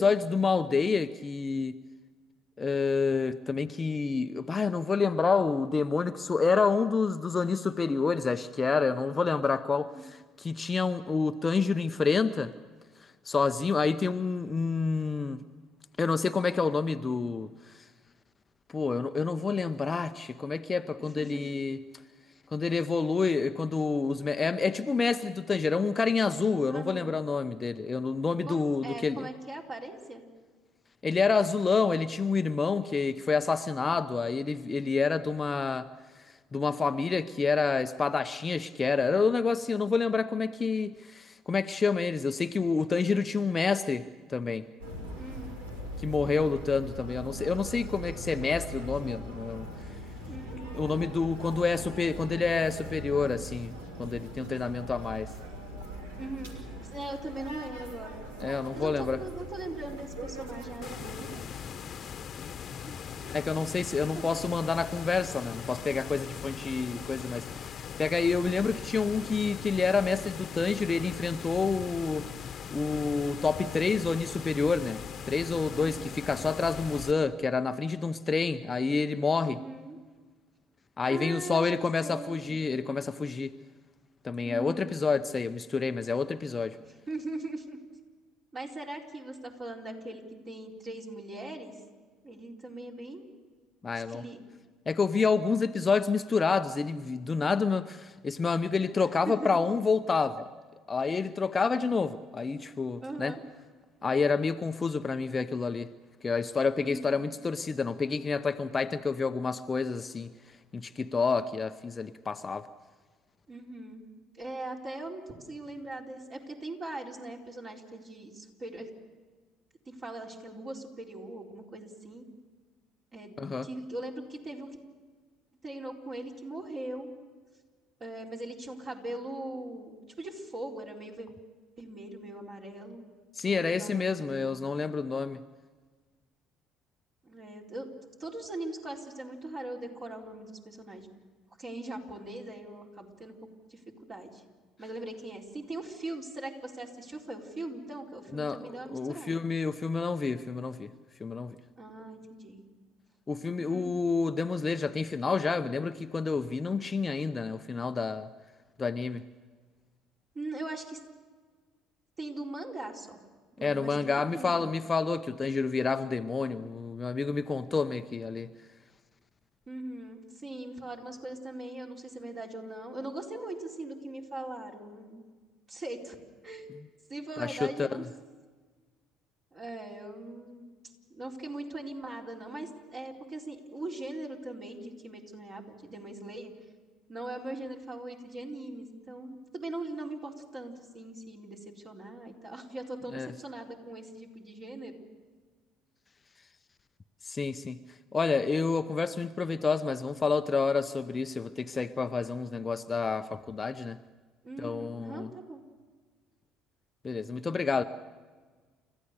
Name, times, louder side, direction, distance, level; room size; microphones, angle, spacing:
voice 1, 0.0-1.8 2.6-12.5 13.2-15.4 16.0-17.8 18.7-21.8 22.5-29.3 31.0-35.9 36.5-44.7 46.0-49.7 50.7-53.7 54.0-55.3 58.4-59.2 63.3-72.3 72.7-79.6 81.0-83.6 84.2-86.8 93.8-94.2 94.9-100.4 100.9-103.4 104.0-105.9 106.2-110.3 110.7-112.7 123.4-123.7 133.4-135.4 148.3-148.6 148.9-150.9 151.2-151.6 153.3-158.3 158.8-159.2 163.6-168.5 177.4-178.0 193.1-193.3 197.2-197.8 198.1-204.0 204.6-205.3 207.0-207.8, left 4 dB, 30° left, 0.7 m, -28 dB
voice 2, 21.0-21.5 26.7-27.2 28.5-30.2 45.1-45.5 50.3-50.7 56.2-58.2 58.7-61.3 63.2-63.4 64.1-64.5 75.7-76.7 79.5-80.0 81.1-81.7 82.0-82.6 84.4-85.0 86.8-87.8 88.5-91.8 92.2-93.3 93.9-94.4 98.9-99.5 103.0-103.4 106.8-107.3 113.5-118.9 119.9-122.3 123.1-124.8 125.6-127.1 128.0-131.3 131.8-133.1 133.4-134.5 137.2-137.9 138.2-141.1 141.6-143.4 143.7-143.8 144.1-144.4 144.8-149.3 151.8-152.6 153.6-153.9 160.3-161.0 162.2-163.2 163.6-164.7 169.7-175.2 175.7-176.2 176.4-176.7 177.1-178.0 179.5-180.7 181.1-186.5 187.1-195.0 204.4-205.6, right 2 dB, 35° right, 4.3 m, -40 dB
sound 1, 44.8-61.4, equal, 85° right, 3.0 m, -41 dB
sound 2, 60.8-77.1, left 7 dB, 45° left, 1.1 m, -40 dB
30.0 x 15.0 x 6.8 m
hypercardioid pair, 60°, 0 cm